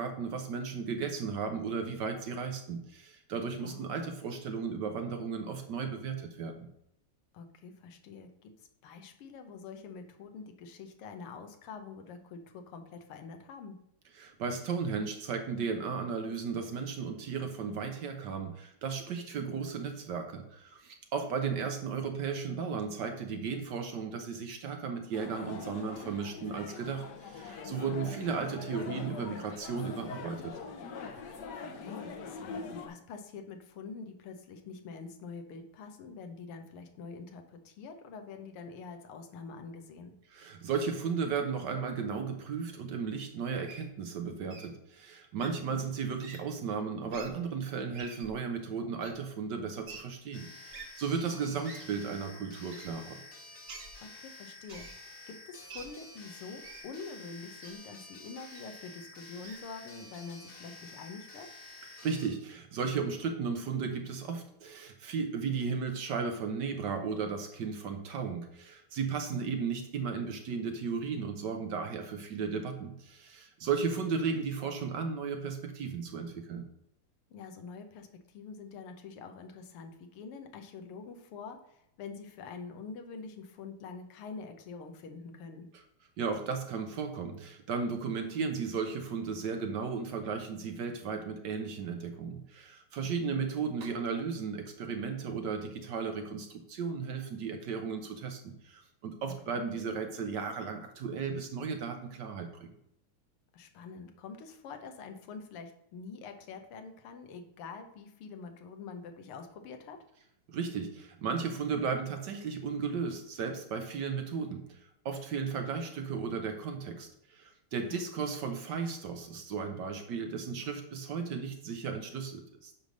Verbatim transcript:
was Menschen gegessen haben oder wie weit sie reisten. Dadurch mussten alte Vorstellungen über Wanderungen oft neu bewertet werden. Okay, verstehe. Gibt es Beispiele, wo solche Methoden die Geschichte einer Ausgrabung oder Kultur komplett verändert haben? Bei Stonehenge zeigten D N A-Analysen, dass Menschen und Tiere von weit her kamen. Das spricht für große Netzwerke. Auch bei den ersten europäischen Bauern zeigte die Genforschung, dass sie sich stärker mit Jägern und Sammlern vermischten als gedacht. So wurden viele alte Theorien über Migration überarbeitet. Was passiert mit Funden, die plötzlich nicht mehr ins neue Bild passen? Werden die dann vielleicht neu interpretiert oder werden die dann eher als Ausnahme angesehen? Solche Funde werden noch einmal genau geprüft und im Licht neuer Erkenntnisse bewertet. Manchmal sind sie wirklich Ausnahmen, aber in anderen Fällen helfen neue Methoden, alte Funde besser zu verstehen. So wird das Gesamtbild einer Kultur klarer. Okay, verstehe. Gibt es Funde, die so ungewöhnlich sind, dass sie immer wieder für Diskussionen sorgen, weil man sich vielleicht nicht einig wird? Richtig, solche umstrittenen Funde gibt es oft, wie die Himmelsscheibe von Nebra oder das Kind von Taung. Sie passen eben nicht immer in bestehende Theorien und sorgen daher für viele Debatten. Solche Funde regen die Forschung an, neue Perspektiven zu entwickeln. Ja, so neue Perspektiven sind ja natürlich auch interessant. Wie gehen denn Archäologen vor, wenn sie für einen ungewöhnlichen Fund lange keine Erklärung finden können? Ja, auch das kann vorkommen. Dann dokumentieren sie solche Funde sehr genau und vergleichen sie weltweit mit ähnlichen Entdeckungen. Verschiedene Methoden wie Analysen, Experimente oder digitale Rekonstruktionen helfen, die Erklärungen zu testen. Und oft bleiben diese Rätsel jahrelang aktuell, bis neue Daten Klarheit bringen. Spannend. Kommt es vor, dass ein Fund vielleicht nie erklärt werden kann, egal wie viele Methoden man wirklich ausprobiert hat? Richtig. Manche Funde bleiben tatsächlich ungelöst, selbst bei vielen Methoden. Oft fehlen Vergleichsstücke oder der Kontext. Der Diskos von Phaistos ist so ein Beispiel, dessen Schrift bis heute nicht sicher entschlüsselt ist.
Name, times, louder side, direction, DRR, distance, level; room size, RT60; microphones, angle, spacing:
voice 1, 0.0-6.7 14.2-30.5 40.3-53.2 62.0-76.7 86.2-102.7 110.5-122.7, right 5 dB, 65° right, 5 dB, 1.2 m, -35 dB
voice 2, 7.3-13.8 21.6-21.7 28.0-28.2 31.6-40.1 45.7-45.8 51.3-51.5 54.0-61.5 69.5-69.6 77.3-85.7 93.0-93.4 99.2-99.6 103.5-110.0 117.8-118.0, left 5 dB, 85° left, 5 dB, 1.9 m, -46 dB
sound 1, 25.1-32.9, left 5 dB, 60° left, 1.3 m, -43 dB
Wild animals, 43.7-43.9 44.5-44.7 45.4-45.5 46.2-46.4 47.1-47.3 47.9-48.3 49.0-49.1 49.9-50.0 50.7-50.9 51.6-51.9 52.7-52.9 53.7-53.9 54.7-55.0 55.7-55.9 56.6-56.9 57.6-57.7 58.5-58.7 59.4-59.6, right 4 dB, 50° right, 0.9 m, -47 dB
sound 2, 50.3-62.3, left 2 dB, 35° left, 1.5 m, -50 dB
9.2 x 3.3 x 6.4 m, 0.77 s
omnidirectional pair, 2.4 m